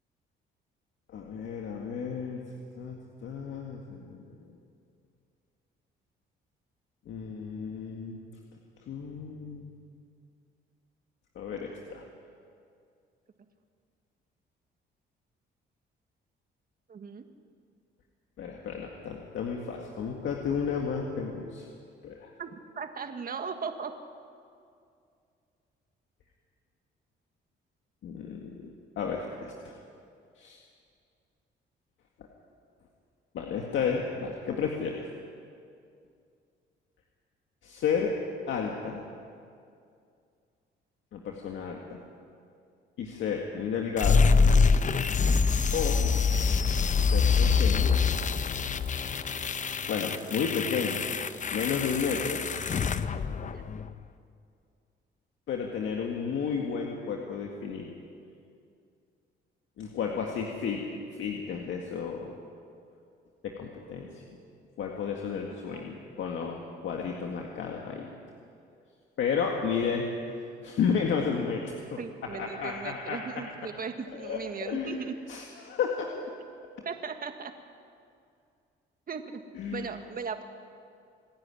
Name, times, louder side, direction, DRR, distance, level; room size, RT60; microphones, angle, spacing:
voice 1, 1.1-2.4 2.7-4.6 7.1-8.2 8.9-9.7 11.4-12.0 18.4-21.7 22.0-22.3 28.0-29.8 30.4-30.6 33.3-35.0 37.6-38.1 38.5-39.0 41.1-42.0 43.0-44.3 45.7-46.1 47.1-48.0 49.9-51.0 51.5-52.4 55.5-57.9 59.8-60.8 61.2-62.3 63.4-64.4 64.8-68.1 69.2-70.0 70.6-73.4 74.1-75.0 75.3-76.1 79.5-79.9, left 6 dB, 75° left, 0 dB, 2.0 m, -32 dB
voice 2, 16.9-17.2 22.4-23.9 53.4-53.6 65.5-65.8 72.0-75.2 76.8-77.5 79.1-79.4 79.7-80.4, right 6 dB, 45° right, 7 dB, 1.7 m, -38 dB
sound 1, 44.0-53.9, left 5 dB, 40° left, 0.9 m, -25 dB
27.0 x 10.5 x 10.0 m, 2.4 s
cardioid pair, 90°, 20 cm